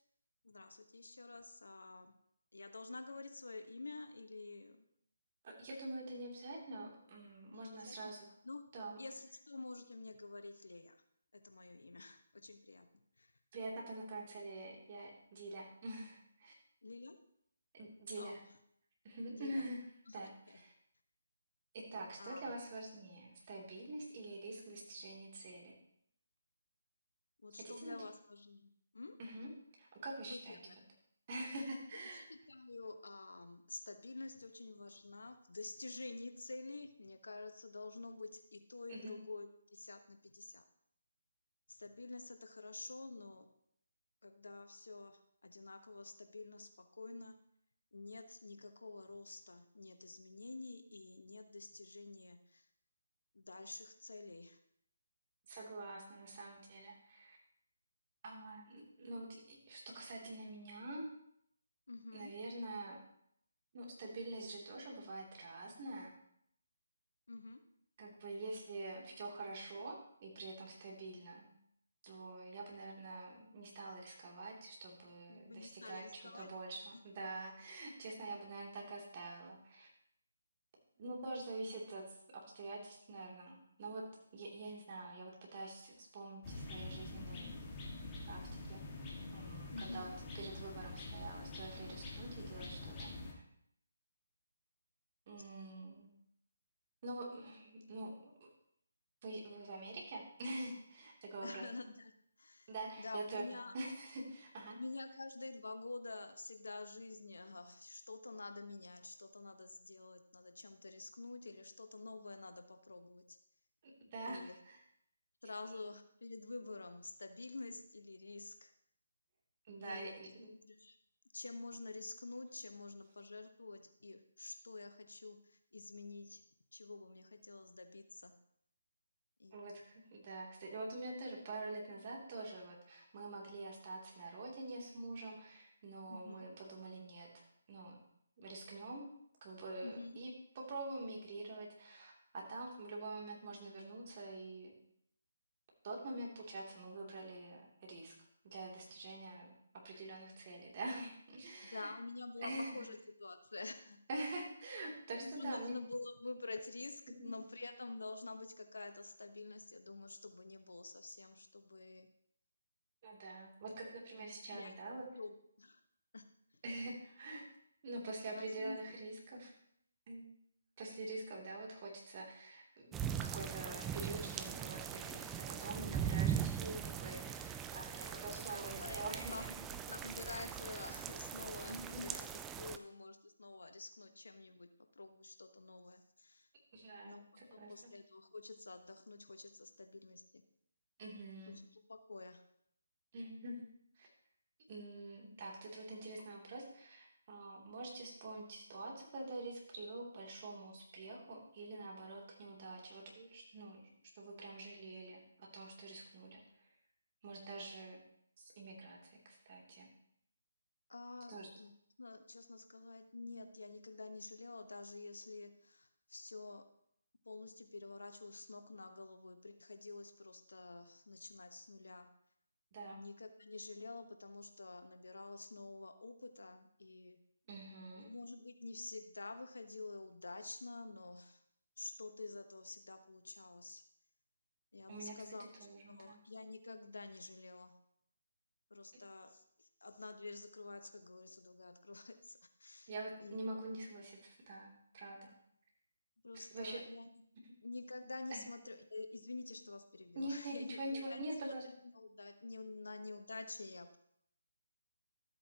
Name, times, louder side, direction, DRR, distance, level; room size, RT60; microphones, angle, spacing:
voice 1, 0.4-2.1 2.5-4.8 7.5-8.2 8.4-8.6 9.0-11.0 11.3-12.9 13.2-13.3 16.8-17.2 18.2-18.4 19.3-19.6 20.1-20.6 22.2-22.5 27.4-28.7 28.9-29.2 30.2-30.8 32.3-39.5 39.7-40.6 41.7-43.5 44.2-47.3 47.9-52.6 53.3-54.6 61.9-62.3 67.3-67.6 75.3-76.5 76.9-77.0 81.7-81.8 89.7-90.1 101.4-102.1 102.4-102.7 103.0-103.7 104.7-113.4 114.2-114.6 115.4-118.7 119.8-120.2 120.4-120.9 121.3-126.4 126.7-128.3 129.4-129.6 136.1-136.5 139.8-140.2 151.6-154.0 155.2-162.1 164.5-164.7 165.2-165.8 166.1-166.2 168.3-168.8 178.3-179.4 179.9-182.3 182.6-184.7 185.0-186.5 187.0-187.4 187.7-190.2 191.7-192.4 210.9-211.7 212.0-216.6 217.3-222.1 222.9-227.2 228.0-231.4 231.8-233.8 234.7-235.5 235.9-237.7 238.7-239.4 239.8-242.9 243.2-243.4 246.2-247.1 247.6-251.5 251.9-254.0, left 3 dB, 75° left, 8 dB, 1.1 m, -49 dB
voice 2, 5.4-8.3 8.7-9.0 13.5-16.6 17.7-18.4 19.0-19.8 20.1-20.7 21.7-25.7 27.6-28.0 29.2-29.5 29.8-30.8 31.3-32.2 38.9-39.2 55.5-57.4 58.2-61.1 62.1-63.0 63.7-66.1 68.0-71.5 72.0-79.9 81.0-82.0 82.5-84.0 84.3-87.5 88.3-88.4 88.7-88.8 89.3-93.4 95.3-96.1 97.0-98.5 99.2-101.7 102.7-104.8 113.8-114.8 115.4-115.5 119.7-120.5 129.5-137.9 138.4-139.1 139.4-144.7 145.8-148.1 148.4-149.5 149.8-151.9 152.4-152.9 154.1-155.7 157.2-157.3 163.0-165.0 166.6-167.4 167.8-169.5 170.1-170.2 170.8-172.9 173.2-179.5 181.7-182.0 186.7-187.9 191.0-191.6 193.1-193.6 194.0-194.1 194.7-206.4 207.2-208.0 208.4-209.9 211.3-211.5 222.7-223.0 227.5-228.1 234.9-235.2 235.6-236.2 242.9-245.3 246.3-246.8 248.3-248.5 250.1-251.7, right 2 dB, 40° right, -2 dB, 2.8 m, -46 dB
sound 1, 86.4-93.3, left 2 dB, 20° left, 1.7 m, -46 dB
sound 2, 172.9-182.8, right 9 dB, 10° right, 0.4 m, -40 dB
13.0 x 8.4 x 2.9 m, 0.70 s
figure-of-eight pair, 150°, 0 cm